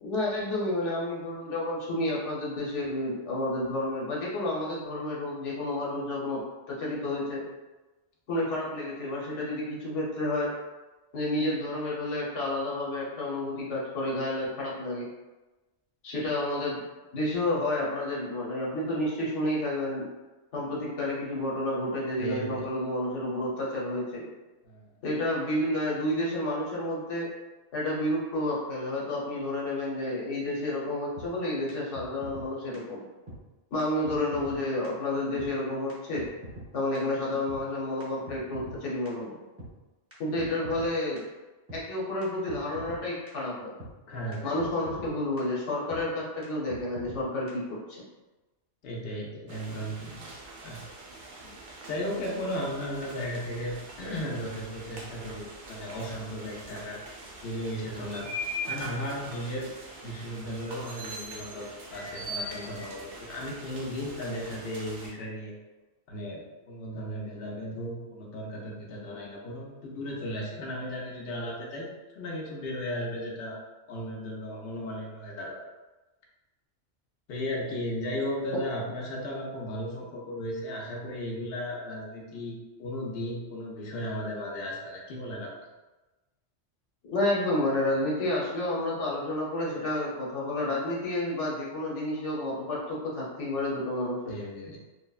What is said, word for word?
না, একদমই মানে আমি ধরুন যখন শুনি আপনাদের দেশে উম, আমাদের ধর্মের বা যে কোনো আমাদের ধর্মের হোক যে কোনো মানুষ যখন অত্যাচারিত হয়েছে শুনে খারাপ লেগেছে। এবার সেটা যদি কিছু ক্ষেত্রে হয় যে নিজের ধর্মের হলে একটা আলাদাভাবে একটা অনুভূতি কাজ করে, গায়ে লাগে, খারাপ লাগে। সেটা আমাদের দেশেও হয়। আপনাদের মানে আপনি তো নিশ্চয়ই শুনেই থাকবেন সাম্প্রতিককালে কিছু ঘটনা ঘটেছে যেখানে হ্যাঁ, হ্যাঁ, সংখ্যালঘু মানুষের উপর অত্যাচার হয়েছে। হ্যাঁ, তো এটা বিভিন্ন দুই দেশের মানুষের মধ্যে একটা বিরূপ প্রভাব ফেলে। হয়তো আপনি ধরে নেবেন যে এই দেশে এরকম হচ্ছে বলে এই দেশের সাধারণ মানুষ এরকম, বা আমিও ধরে নেবো যে আপনাদের দেশে এরকম হচ্ছে, তার মানে এখানে সাধারণ মানুষের মনোভাবটা একটু অত্যাচারী মনোভাব। কিন্তু এটার ফলে একে অপরের প্রতি ধারণাটাই খারাপ হয়। খারাপ হয়ে মানুষ যাচ্ছে। মানুষকে ভুল বোঝে, সরকারের কাজটা কেউ দেখে না যে সরকার কি করছে। এটাই এটাই একদম ঠিক। আহ, যাই হোক, এরপরে আমরা আমরা জায়গা থেকে যথেষ্ট চেষ্টা করি মানে অসাম্প্রদায়িক থাকার, মিলেমিশে চলার। কারণ আমার নিজের বিশ্ববিদ্যালয়েও অনেক বন্ধু বান্ধব আছে, তারা সাথে কথা বলছি, আমি কোনোদিন তাদের সাথে এই বিষয় নিয়ে মানে কোনো ধরনের ভেদাভেদ হোক, কোনো তর্কাতর্কিতে জড়াই না, বরং একটু দূরে চলে আসি। কারণ আমি জানি যদি আলাপে যাই কিছু না কিছু বের হয়ে আসবে যেটা অন্যের জন্য মনোমালিন্য হয়ে দাঁড়াবে। তো এই আর কি। যাই হোক দাদা, আপনার সাথে আমার খুব ভালো সম্পর্ক রয়েছে, আশা করি এইগুলা রাজনীতি কোনো দিন কোনো বিষয় আমাদের মাঝে আসবে না, কি বলেন আপনি? না, একদম মানে রাজনীতি আসলেও আমরা তো আলোচনা করে সেটা কথা বলা, রাজনীতি বা যে কোনো জিনিসই হোক মতপার্থক্য থাকতেই পারে দুটো মানুষের। জি, জি, জি।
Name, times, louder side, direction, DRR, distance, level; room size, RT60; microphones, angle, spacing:
voice 1, 0.0-6.4 6.7-7.4 8.3-10.5 11.1-15.1 16.0-16.8 17.1-20.1 20.5-24.3 25.0-27.3 27.7-33.0 33.7-36.3 36.7-39.4 40.2-41.2 41.7-43.7 44.4-48.0 87.1-94.3, left 1 dB, 90° left, -5 dB, 1.1 m, -30 dB
voice 2, 22.2-22.7 24.6-24.9 44.1-44.5 48.8-50.9 51.9-57.0 57.4-58.3 58.6-59.7 60.0-65.5 66.1-71.9 72.1-73.6 73.9-75.6 77.3-85.5 94.3-94.8, equal, 65° left, -2 dB, 0.7 m, -35 dB
sound 1, 31.2-31.3 31.7-31.8 31.9-32.5 32.7-32.8 33.3-33.4 33.8-33.9 34.0-34.6 34.8-34.9 35.4-35.5 35.9-36.0 36.2-36.7 36.9-37.0 37.5-37.6 38.0-38.8 39.0-39.1 39.6-39.7 40.1-40.2 40.4-40.9 41.2-41.3 41.7-41.8 42.2-42.3 42.5-43.0 43.3-43.4 43.8-43.9 44.3-44.4 44.6-45.1 45.4-45.5 45.9-46.0 46.4-46.5 46.7-47.2 47.5-47.6, right 1 dB, 15° right, 0.7 m, -43 dB
sound 2, 49.5-65.1, equal, 60° right, 0.7 m, -42 dB
3.2 x 2.1 x 2.3 m, 1.1 s
omnidirectional pair, 1.2 m